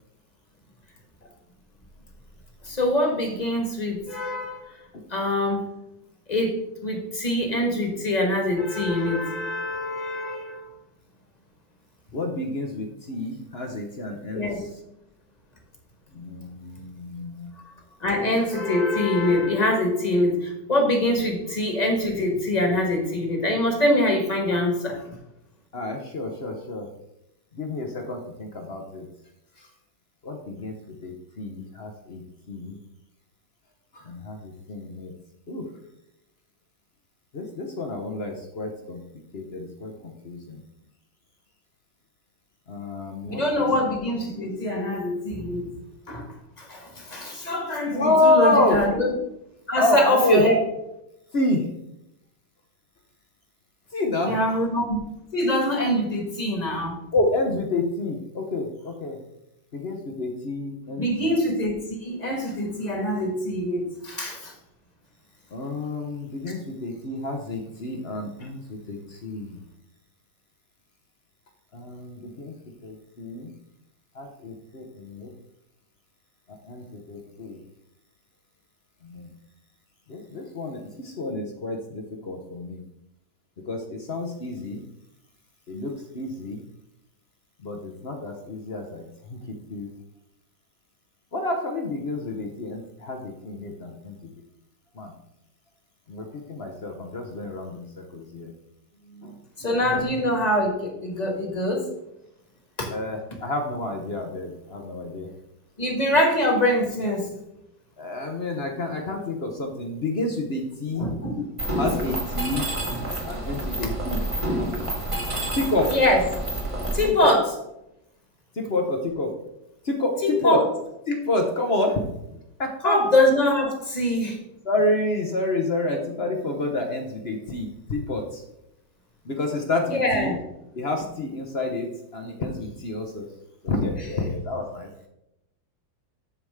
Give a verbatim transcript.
So what begins with um it with T, ends with T, and has a T in it? What begins with T has a T and Yes. ends. Mm, And ends with a T in it. It has a T in it. What begins with T, ends with a T, and has a T in it. And you must tell me how you find the answer. ah, sure, sure, sure. Give me a second to think about it. What begins with a T has a T and has a T in it. Oof. This this one I won't lie is quite complicated. It's quite confusing. Um, You don't what know is what begins with a T and has a T in it. Sometimes it's too logical. Oh, Just answer oh, off your head. oh, T, T now. Yeah, wrong. T doesn't end with a T now. Oh, ends with a T. Okay, okay. Begins with a T. Ends. Begins with a T, ends with a T, and has a T in it. Um, begins with a T, has a T, and ends with a T. Um, begins with a T, has a T in it, and ends with a T. Mhm. This this one is this one is quite difficult for me because it sounds easy, it looks easy, but it's not as easy as I think it is. What actually begins with a T and has a T in it and ends with it? Man, I'm repeating myself. I'm just going around in circles here. So now, do you know how it, ge- it, go, it goes? Uh, I have no idea, babe. I have no idea. You've been racking your brain since. I mean, I can't. I can't think of something. Begins with a T, has a T, and ends with a T. Teacup, Yes. Teapot. teapot or teacup? Teacup, teapot, Teapot. teapot. Come on. Pop does not have T. Sorry, sorry, sorry. I totally forgot that ends with a T. Teapot. Because it starts with T, Yeah. it has T inside it, and it ends with T also. So yeah, yeah, yeah. That was nice.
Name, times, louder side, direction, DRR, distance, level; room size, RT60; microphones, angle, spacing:
voice 1, 2.6-4.8 5.1-5.7 6.3-6.6 6.8-10.7 14.3-14.7 18.0-25.2 43.3-45.7 46.1-46.3 46.6-49.1 49.7-50.5 54.2-55.0 55.3-57.0 61.0-64.5 99.6-101.9 102.8-102.9 105.8-107.3 110.9-111.4 112.9-113.0 115.9-116.2 116.9-117.5 120.2-120.6 122.8-124.4 129.9-130.4, left 1 dB, 20° left, 1 dB, 1.6 m, -24 dB
voice 2, 12.1-14.5 16.1-17.5 25.7-26.9 27.5-29.1 29.6-29.7 30.2-30.7 31.0-32.7 33.9-35.1 35.5-35.7 37.3-39.0 39.3-40.6 42.7-43.7 47.9-48.8 49.8-50.5 51.3-51.7 53.9-54.6 57.1-59.2 59.7-61.3 65.5-69.6 71.7-72.5 72.8-73.5 74.1-75.3 76.5-77.6 79.0-79.3 80.1-82.8 83.7-84.8 85.7-86.6 87.6-89.9 91.3-94.3 94.9-95.1 96.1-98.5 99.1-99.4 99.9-100.0 102.9-105.3 106.1-106.2 108.0-111.1 111.8-112.7 113.2-114.2 115.5-115.9 117.2-117.3 118.6-119.3 119.8-120.6 121.1-122.0 122.6-123.0 124.6-128.4 129.2-130.4 130.7-133.2 133.6-135.1, left 2 dB, 45° left, 3 dB, 0.9 m, -28 dB
Mechanisms, 111.6-117.1, right 1 dB, 20° right, 1.2 m, -28 dB
13.0 x 4.8 x 3.6 m, 0.85 s
omnidirectional pair, 2.1 m